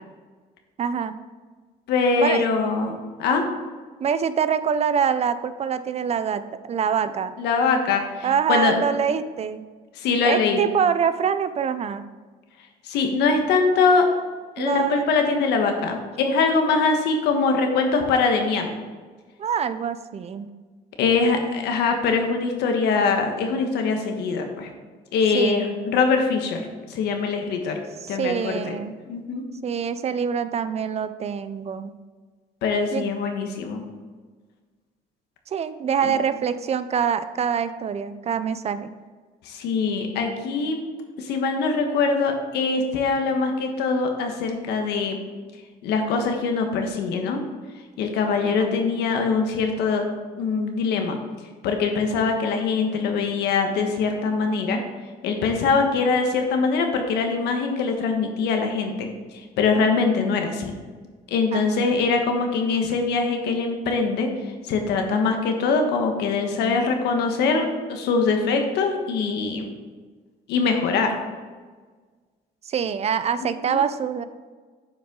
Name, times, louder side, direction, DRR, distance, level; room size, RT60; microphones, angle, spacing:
voice 1, 0.8-1.2 2.2-2.5 4.0-7.3 8.2-9.6 10.2-12.0 14.6-15.1 19.4-20.5 25.3-25.8 28.0-29.0 29.6-31.9 32.9-33.1 35.5-38.9 48.4-48.7 61.5-61.8 72.7-74.2, right 7 dB, 40° right, 13 dB, 0.5 m, -25 dB
voice 2, 1.9-3.4 7.4-8.8 10.0-10.6 12.8-14.1 14.6-18.8 21.0-24.7 25.1-27.8 28.1-28.8 29.1-29.4 32.6-33.8 36.0-36.2 39.5-40.8 41.2-45.2 45.8-47.4 48.0-50.0 50.4-51.2 51.6-54.8 55.2-59.1 59.6-60.7 61.3-64.3 64.6-69.7 70.5-71.2 73.7-73.8, left 4 dB, 80° left, 4 dB, 1.4 m, -23 dB
9.4 x 5.7 x 3.8 m, 1.4 s
cardioid pair, 110°, 17 cm